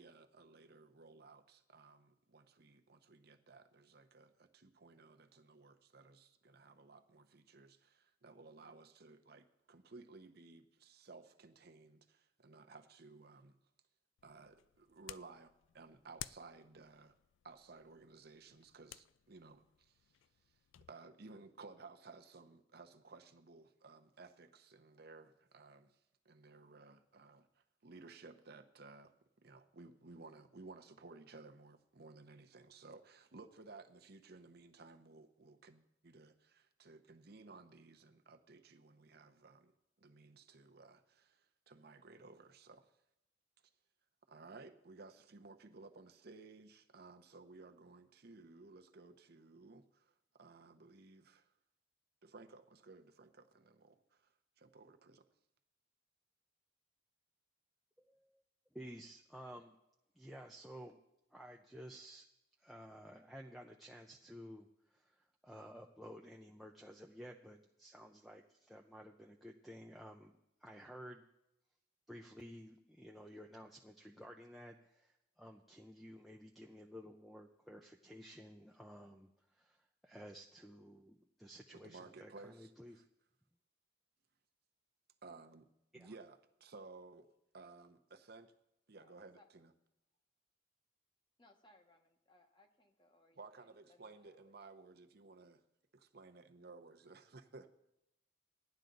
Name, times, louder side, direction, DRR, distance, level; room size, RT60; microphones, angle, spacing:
voice 1, 0.0-13.6 14.2-17.2 17.4-20.1 20.8-26.0 26.2-39.7 40.0-42.9 44.3-51.5 52.2-55.3 81.7-83.0 85.2-85.7 85.9-88.5 88.9-89.7 93.3-95.6 95.9-97.7, right 3 dB, 55° right, 6 dB, 0.8 m, -57 dB
sound 1, 14.2-20.9, left 12 dB, 85° left, 0.3 m, -56 dB
voice 2, 58.1-58.4 58.7-59.8 60.2-61.0 61.3-62.3 62.6-71.2 72.1-83.0 85.9-86.1, equal, ahead, 0 dB, 0.6 m, -54 dB
voice 3, 89.0-89.5 91.4-94.5, left 2 dB, 25° left, 4 dB, 1.1 m, -68 dB
16.5 x 10.5 x 3.9 m, 0.88 s
head